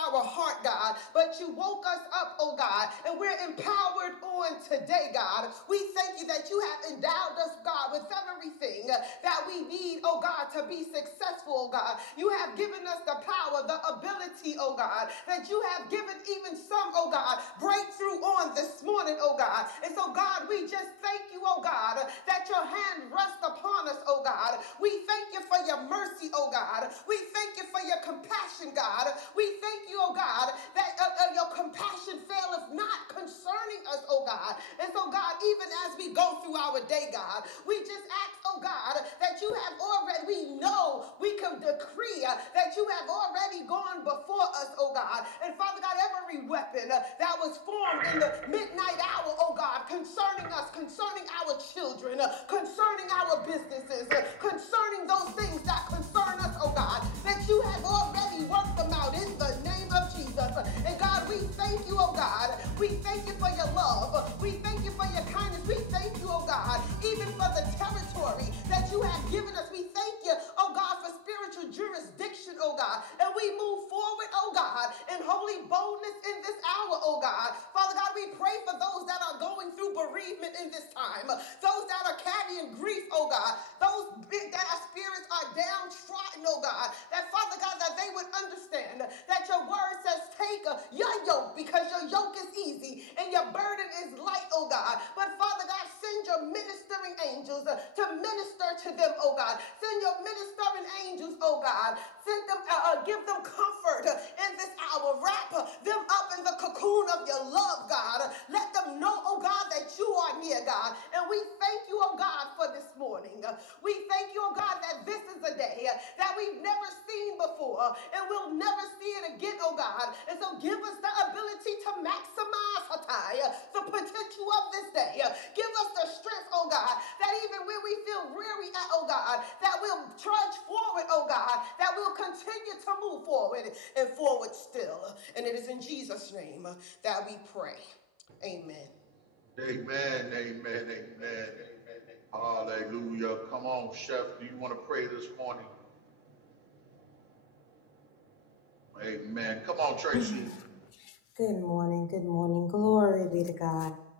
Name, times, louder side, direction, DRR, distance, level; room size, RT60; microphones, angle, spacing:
voice 1, 0.0-137.9 138.4-138.9 141.2-142.0 142.4-142.5, left 8 dB, 80° left, 8 dB, 1.3 m, -32 dB
sound 1, 47.8-49.2 50.4-50.6 52.2-52.3 52.9-54.5, right 6 dB, 65° right, 1.6 m, -38 dB
sound 2, 55.2-69.4, right 3 dB, 50° right, 3.4 m, -36 dB
voice 2, 139.6-141.6 142.3-145.7 148.9-150.6, right 3 dB, 25° right, 6 dB, 1.1 m, -35 dB
voice 3, 151.4-153.9, left 7 dB, 40° left, 10 dB, 0.9 m, -28 dB
25.0 x 9.5 x 3.4 m, 1.2 s
supercardioid pair, 155°, 41 cm